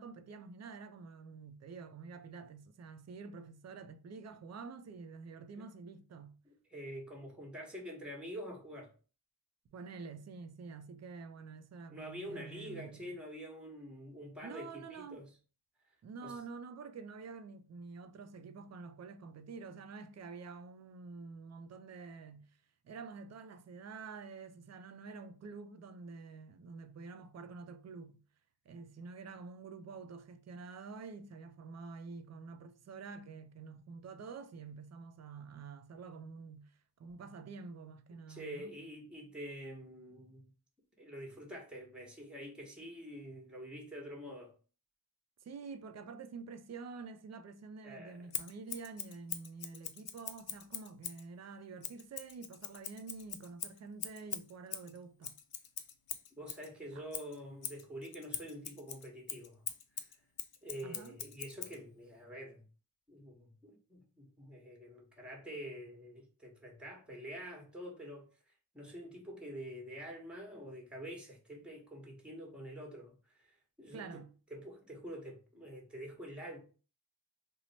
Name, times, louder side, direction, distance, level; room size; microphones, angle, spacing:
voice 1, 0.0-6.4 9.7-13.0 14.4-15.2 16.0-22.5 22.8-28.2 28.7-38.8 45.4-55.4 56.9-57.0 60.8-61.2 73.9-74.3, right 4 dB, 45° right, 0.4 m, -48 dB
voice 2, 6.4-8.9 11.9-15.3 16.2-16.4 38.3-40.5 41.0-44.5 47.8-48.3 56.4-59.6 60.6-62.6 63.1-68.3 68.7-73.5 73.8-74.2 74.5-76.6, equal, 5° right, 1.1 m, -47 dB
Scissors, 48.3-51.3 51.8-56.7 57.1-61.8, left 8 dB, 70° left, 0.5 m, -43 dB
2.9 x 2.0 x 4.1 m
wide cardioid pair, 70°, 38 cm